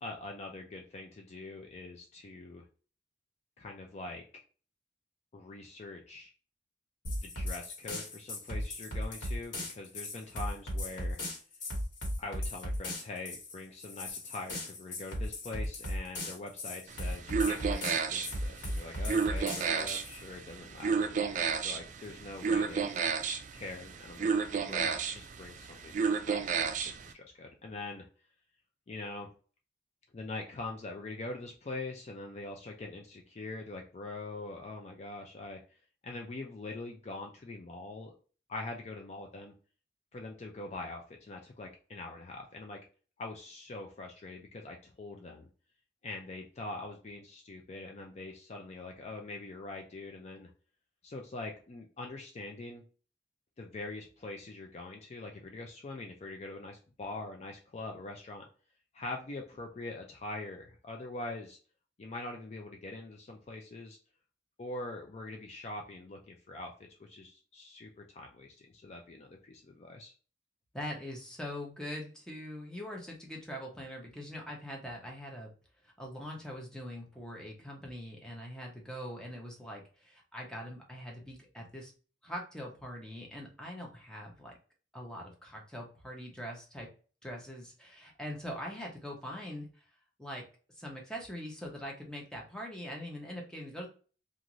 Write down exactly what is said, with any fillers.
A another good thing to do is to kind of, like, research the dress code for some places you're going to, because there's been times where I would tell my friends, "Hey, bring some nice attire 'cause we're gonna go to this place," and their website says "You're a dumbass. Like, okay, You're a dumbass. Uh, sure, it doesn't matter." You're a dumbass. So, like, there's no You're a dumbass. Care. Um, You're a dumbass. Just bring something. You're a dumbass. Dress code. And then, you know, the night comes that we're gonna go to this place, and then they all start getting insecure. They're like, "Bro, oh my gosh, I" and then we've literally gone to the mall. I had to go to the mall with them for them to go buy outfits, and that took, like, an hour and a half, and I'm like I was so frustrated because I told them, and they thought I was being stupid, and then they suddenly are like, "Oh, maybe you're right, dude," and then so it's like, mm, understanding the various places you're going to, like, if you're gonna go swimming, if you're gonna go to a nice bar, a nice club, a restaurant, have the appropriate attire, otherwise, you might not even be able to get into some places, or we're gonna be shopping looking for outfits, which is super time wasting, so that'd be another piece of advice. That is so good too. You are such a good travel planner because, you know, I've had that. I had a a launch I was doing for a company and I had to go and it was like I got him I had to be at this cocktail party and I don't have like a lot of cocktail party dress type dresses. And so I had to go find like some accessories so that I could make that party. I didn't even end up getting to go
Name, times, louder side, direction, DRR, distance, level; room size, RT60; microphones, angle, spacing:
voice 1, 0.0-2.6 3.6-4.2 5.3-6.3 7.1-11.2 12.2-23.0 23.5-24.3 24.7-26.0 26.3-28.1 28.9-29.3 30.1-35.6 36.0-38.1 38.5-39.5 40.1-42.8 43.2-45.5 46.0-50.5 51.0-52.8 53.6-58.4 58.9-61.6 62.0-64.0 64.6-66.7 67.0-70.1, left 2 dB, 35° left, 1 dB, 0.4 m, -43 dB
sound 1, 7.0-20.2, left 1 dB, 85° left, 1.3 m, -37 dB
sound 2, 16.9-27.1, right 5 dB, 45° right, 0.3 m, -32 dB
voice 2, 70.7-75.5 75.8-81.9 82.2-84.5 84.9-86.9 87.2-89.8 90.2-90.4 90.7-93.9, equal, 5° left, -1 dB, 0.8 m, -42 dB
2.6 x 2.5 x 2.9 m, 0.38 s
head